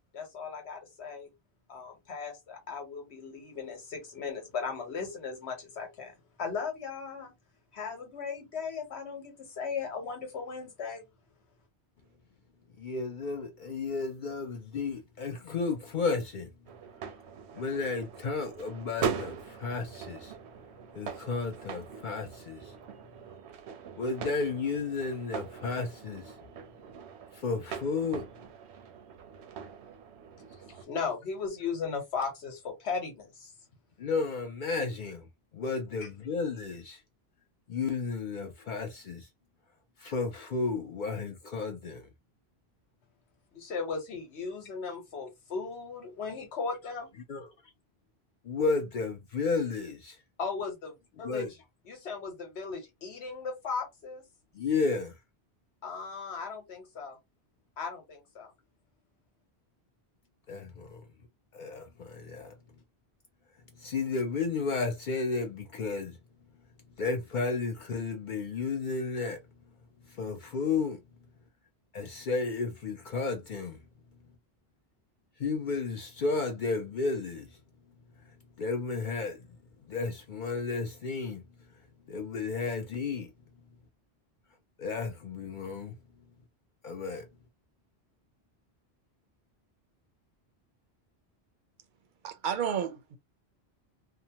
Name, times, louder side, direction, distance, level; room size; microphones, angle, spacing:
voice 1, 0.1-1.3 1.7-7.3 7.7-11.0 30.5-33.5 36.0-36.1 43.5-47.1 50.4-51.6 51.8-54.2 55.8-57.2 57.8-58.5, left 5 dB, 80° left, 1.3 m, -37 dB
voice 2, 12.8-16.5 17.5-20.3 20.9-22.7 24.0-26.3 27.3-28.3 34.0-35.3 35.5-37.0 37.7-39.3 40.0-42.1 47.3-47.5 48.4-50.2 51.2-51.5 54.5-55.2 60.5-61.0 61.5-62.5 63.8-66.2 67.0-69.4 70.1-71.0 71.9-73.8 75.4-77.6 78.6-79.4 79.8-81.4 82.1-83.3 84.8-86.0 86.8-87.3, left 4 dB, 55° left, 0.6 m, -33 dB
sound 1, 16.7-30.8, right 7 dB, 90° right, 0.9 m, -41 dB
voice 3, 92.2-93.2, right 8 dB, 60° right, 0.6 m, -31 dB
2.8 x 2.1 x 2.8 m
omnidirectional pair, 1.1 m